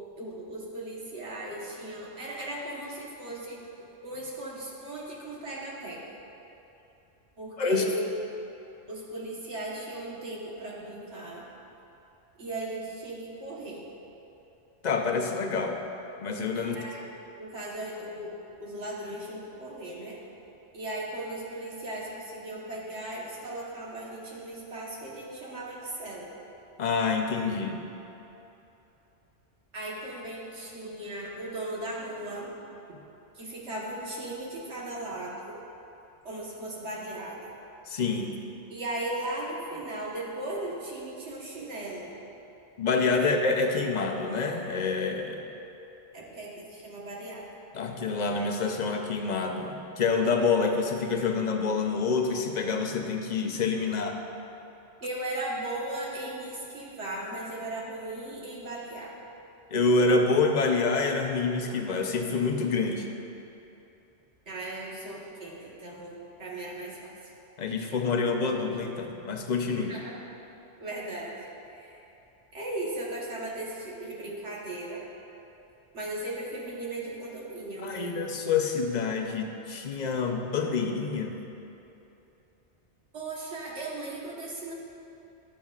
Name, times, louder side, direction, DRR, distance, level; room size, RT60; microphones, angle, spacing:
voice 1, 0.2-3.6 4.0-6.1 7.4-8.1 8.9-11.5 12.4-13.8 16.5-20.2 20.7-26.3 29.7-32.5 33.3-35.5 36.2-37.4 38.7-42.1 43.2-43.3 46.1-47.4 53.8-54.0 55.0-59.1 64.5-67.1 69.8-70.2 70.8-71.3 71.8-72.0 72.5-75.0 75.9-78.2 83.1-84.7, right 1 dB, 85° right, -5 dB, 1.6 m, -37 dB
voice 2, 14.8-15.8 16.2-16.8 26.8-27.8 37.9-38.3 42.8-45.4 47.7-54.1 59.7-63.1 67.6-70.0 77.8-81.4, left 4 dB, 50° left, 3 dB, 0.6 m, -27 dB
11.0 x 7.2 x 2.4 m, 2.9 s
omnidirectional pair, 1.1 m